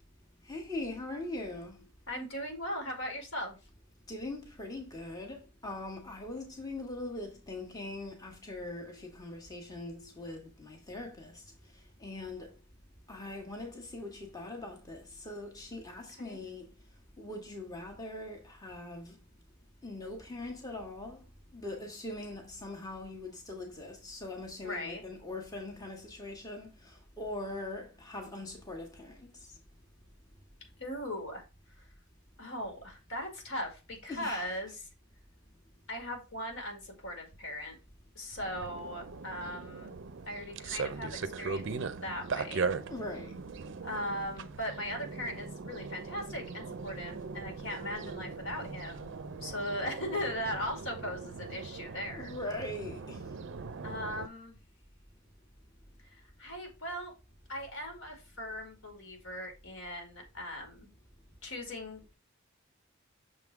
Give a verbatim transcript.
Hey, how are you? I'm doing well. How about yourself? Doing pretty good. Um, I was doing a little bit of thinking after a few conversations with my therapist, and I wanted to see what you thought about this. So she asked Okay. me, would you rather have no parents at all, but assuming that somehow you would still exist? So I'm assuming like Right. an orphan kind of situation, or have unsupportive parents? Ooh. Oh, that's tough because I have one unsupportive parent. So, um, I already kind of have seventy-six experience Robina, that way. backyard. Right. Um, but my other parent is really fantastic and supportive, and I can't imagine life without him. So that also poses an issue there. Right. Um, I well, I am a firm believer in um, choosing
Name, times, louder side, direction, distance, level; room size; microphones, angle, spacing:
voice 1, 0.4-1.8 4.1-11.4 12.0-12.5 13.1-16.7 17.2-19.2 19.8-21.2 21.5-29.5 34.1-34.5 42.9-43.3 52.1-53.2, left 2 dB, 15° left, 1.1 m, -41 dB
voice 2, 2.1-3.6 15.9-16.4 24.6-25.0 30.8-31.9 32.4-34.8 35.9-37.8 38.1-40.0 40.3-41.7 42.0-42.7 43.8-52.3 53.8-54.6 56.0-57.1 57.5-60.9 61.4-62.1, left 1 dB, 70° left, 2.3 m, -39 dB
Backyard Birds and Plane, 38.4-54.3, right 4 dB, 55° right, 0.5 m, -40 dB
6.5 x 3.6 x 4.6 m
head